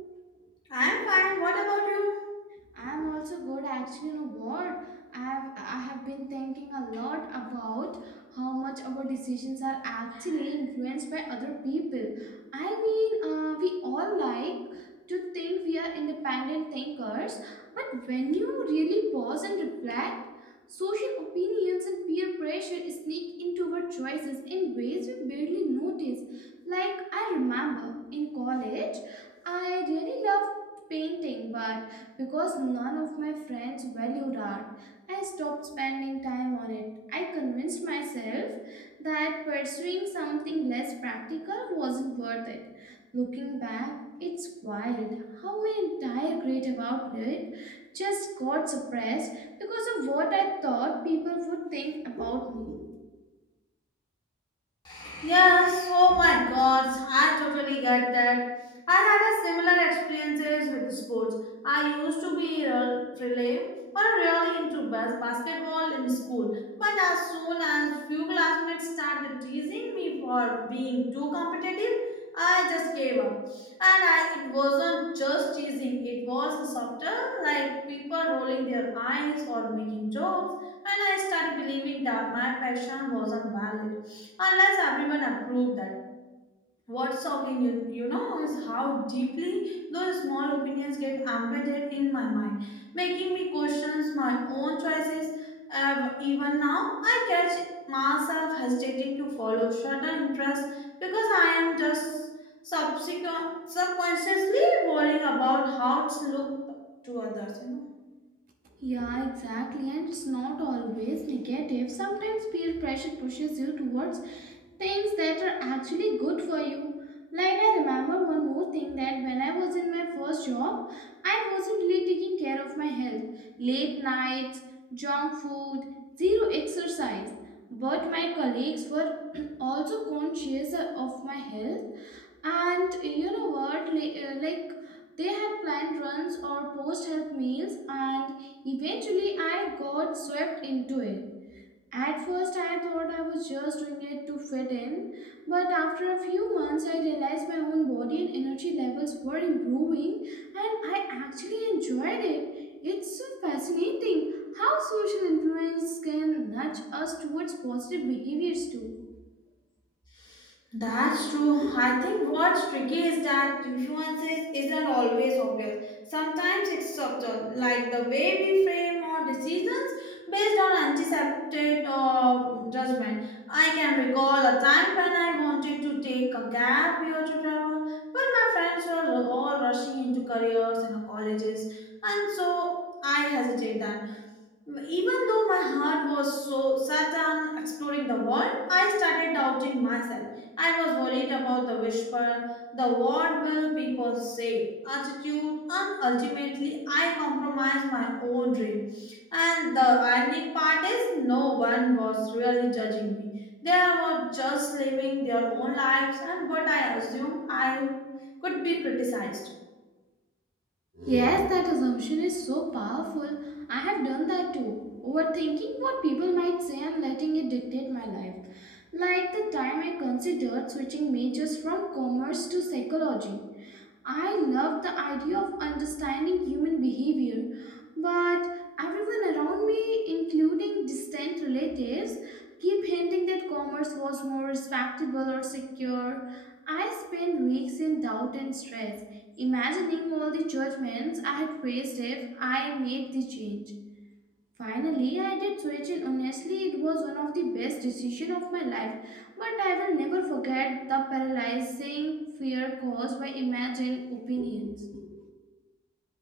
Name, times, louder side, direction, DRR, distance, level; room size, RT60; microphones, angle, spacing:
voice 1, 0.7-2.2 10.3-10.5 54.8-58.5 58.9-61.3 61.6-63.7 63.9-66.5 66.8-71.9 72.3-80.5 80.8-85.9 86.9-102.2 102.6-106.5 107.1-107.8 160.3-160.4 160.7-165.8 166.1-182.8 183.0-184.2 184.7-190.2 190.6-192.5 192.7-203.3 203.6-207.9 208.4-209.4, left 1 dB, 25° left, -4 dB, 1.7 m, -27 dB
voice 2, 2.8-4.7 5.1-20.1 20.7-30.5 30.9-36.8 37.1-43.9 44.2-45.1 45.4-52.9 108.8-116.9 117.3-123.2 123.6-124.5 124.9-125.8 126.2-127.3 127.7-134.6 134.9-141.2 141.9-152.4 152.8-158.9 161.6-161.7 210.9-214.8 215.0-238.9 239.4-243.6 244.6-255.3, right 2 dB, 50° right, 1 dB, 0.8 m, -30 dB
9.9 x 5.1 x 2.3 m, 1.2 s
head